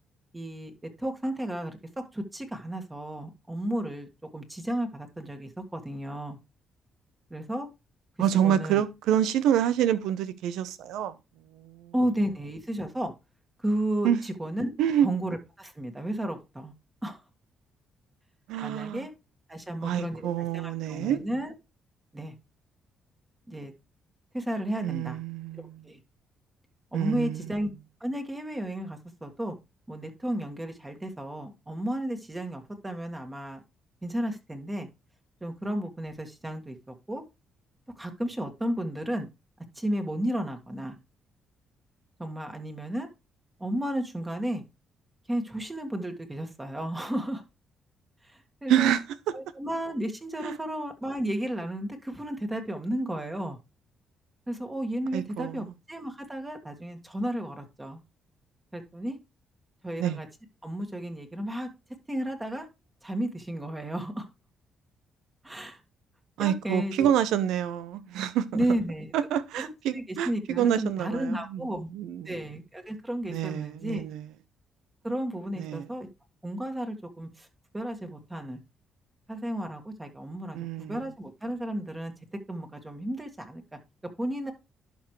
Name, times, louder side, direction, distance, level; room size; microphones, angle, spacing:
voice 1, 0.3-1.8 2.1-6.4 7.3-7.7 8.4-8.8 11.9-13.1 13.6-14.7 15.0-16.7 17.0-17.2 18.6-19.1 19.5-21.5 22.1-22.3 23.5-23.7 24.3-25.2 25.5-26.0 26.9-27.7 28.0-29.5 29.9-33.6 34.0-34.9 35.4-37.2 38.0-39.3 39.8-41.0 42.2-43.1 43.6-44.6 45.3-47.4 48.2-48.9 49.3-53.6 54.5-58.0 58.7-59.2 59.8-60.3 60.6-61.7 62.1-62.7 63.0-64.3 65.4-65.8 66.4-67.1 68.5-69.1 69.6-71.9 72.3-74.0 75.0-76.1 76.4-77.5 77.7-78.6 79.3-82.1 82.5-83.6 84.2-84.5, right 1 dB, 15° right, 1.9 m, -33 dB
voice 2, 8.2-11.1 11.5-11.9 14.0-14.2 14.8-15.1 18.5-19.0 19.8-21.2 24.8-25.8 26.9-27.5 48.7-49.0 50.4-50.5 55.1-55.7 60.0-60.2 66.4-68.5 69.1-71.6 71.9-72.3 73.3-74.2 75.6-75.9 80.5-81.0, right 10 dB, 90° right, 0.8 m, -27 dB
11.0 x 5.3 x 3.2 m
cardioid pair, 90°, 0 cm